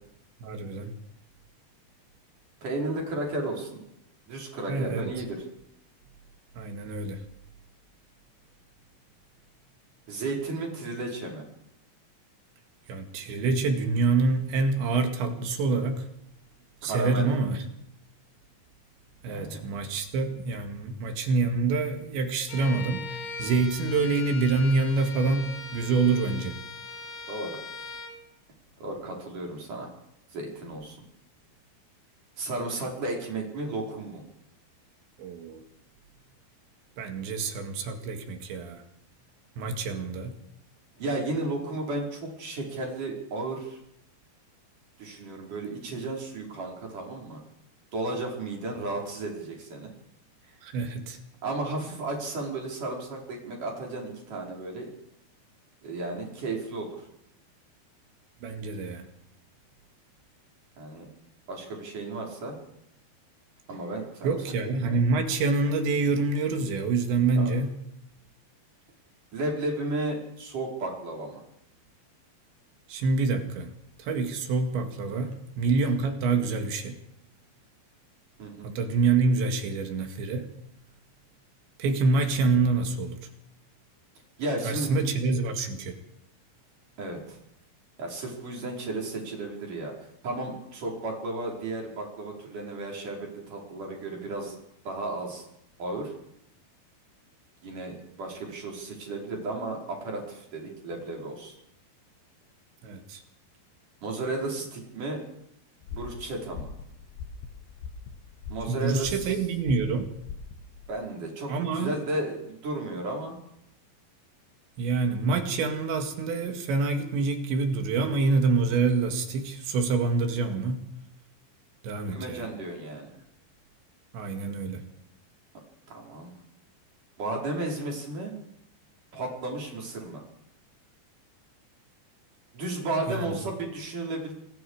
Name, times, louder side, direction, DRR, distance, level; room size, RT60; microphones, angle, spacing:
voice 1, 0.4-0.9 4.7-5.1 6.6-7.2 12.9-16.1 16.8-17.7 19.2-26.6 35.2-35.6 37.0-38.8 39.6-40.4 50.6-51.2 58.4-59.0 64.2-67.8 72.9-73.7 74.0-77.0 78.6-80.5 81.8-83.2 84.6-86.0 102.8-103.2 108.7-110.1 111.5-112.0 114.8-120.9 121.8-122.5 124.1-124.8 133.1-133.4, right 3 dB, 80° right, 5 dB, 4.3 m, -26 dB
voice 2, 2.6-3.8 4.3-5.4 10.1-11.4 16.8-17.3 19.2-19.6 27.3-27.5 28.8-30.0 30.3-31.0 32.4-34.2 41.0-43.8 45.0-47.4 47.9-49.9 51.4-54.9 55.8-56.9 60.8-61.1 61.5-62.6 63.7-64.4 64.8-65.1 67.3-67.5 69.3-71.4 78.4-78.7 84.4-85.0 87.0-87.4 88.0-89.9 90.2-94.6 94.8-95.4 95.8-96.1 97.6-101.5 104.0-105.2 105.9-106.7 108.5-109.4 110.9-113.4 122.1-123.1 125.9-126.3 127.2-128.3 129.1-130.2 132.5-134.3, right 2 dB, 45° right, -1 dB, 6.4 m, -33 dB
Bowed string instrument, 22.5-28.2, left 4 dB, 90° left, 4.6 m, -40 dB
sound 1, 105.8-110.9, left 5 dB, 65° left, 3.2 m, -42 dB
27.0 x 21.0 x 4.9 m, 0.79 s
omnidirectional pair, 5.1 m